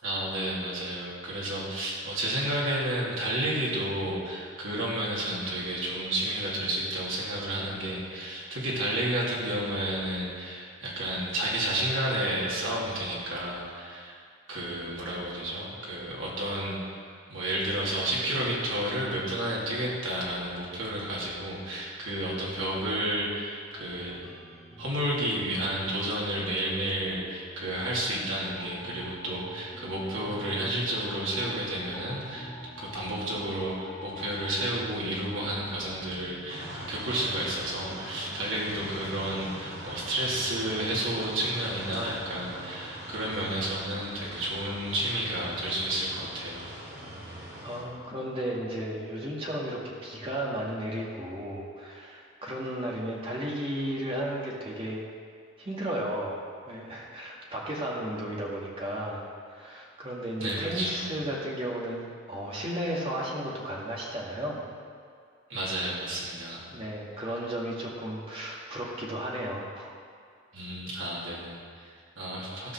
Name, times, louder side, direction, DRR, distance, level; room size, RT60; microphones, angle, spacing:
voice 1, 0.0-14.1 14.5-17.0 17.3-24.2 24.8-32.5 32.8-46.7 60.4-61.1 65.5-66.6 70.5-72.7, right 1 dB, 70° right, -6 dB, 3.2 m, -31 dB
Guitar, 23.8-41.0, equal, ahead, 2.3 m, -48 dB
sound 1, 28.6-29.5 29.9-30.6 30.9-31.6 31.9-34.6, left 2 dB, 25° left, 1.2 m, -45 dB
sound 2, 36.5-47.8, right 1 dB, 50° right, 2.7 m, -42 dB
voice 2, 47.6-55.0 55.6-56.4 56.7-64.7 66.7-70.0 72.2-72.3, right 1 dB, 25° right, -4 dB, 1.9 m, -34 dB
15.0 x 5.5 x 6.6 m, 2.2 s
head